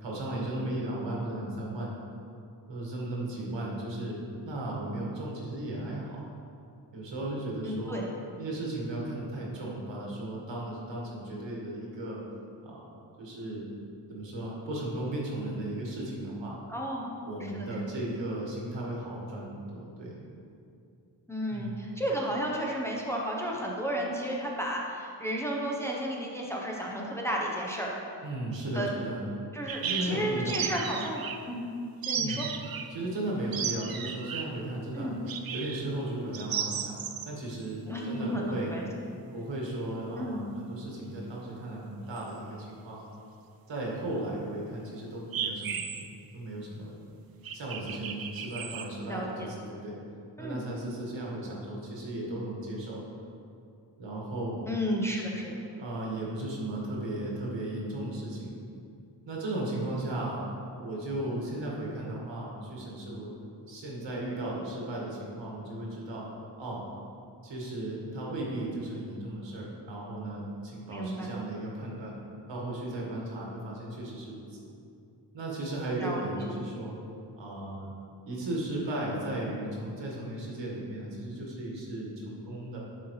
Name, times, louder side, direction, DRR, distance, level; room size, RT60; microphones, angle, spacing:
voice 1, 0.0-1.9 2.7-6.3 6.9-8.0 8.4-12.2 12.6-12.9 13.2-13.7 14.1-16.6 17.2-20.2 21.5-21.8 28.2-29.3 29.8-30.7 32.1-32.4 32.9-35.1 35.5-37.0 37.3-38.7 39.3-43.0 43.7-46.1 46.3-47.0 47.5-49.9 50.4-53.0 54.0-54.6 55.7-58.5 59.3-60.5 60.8-63.3 63.7-66.3 66.6-66.8 67.4-72.1 72.5-74.6 75.3-77.0 77.4-77.9 78.3-82.8, right 1 dB, 85° right, -4 dB, 1.7 m, -35 dB
voice 2, 7.6-8.1 16.7-17.1 17.5-17.9 21.3-27.9 28.7-28.9 29.5-31.7 32.0-32.5 34.9-35.2 37.9-38.8 40.2-40.4 49.1-49.5 50.4-50.6 54.7-55.6 70.9-71.3 76.0-76.2, equal, 5° left, -3 dB, 0.8 m, -33 dB
sound 1, 29.7-31.4 32.0-32.9 33.5-34.6 35.3-35.9 36.3-37.3 42.2-42.3 45.3-46.1 47.4-48.9, right 7 dB, 55° right, 0.5 m, -34 dB
11.0 x 4.5 x 3.1 m, 2.5 s
wide cardioid pair, 150°, 43 cm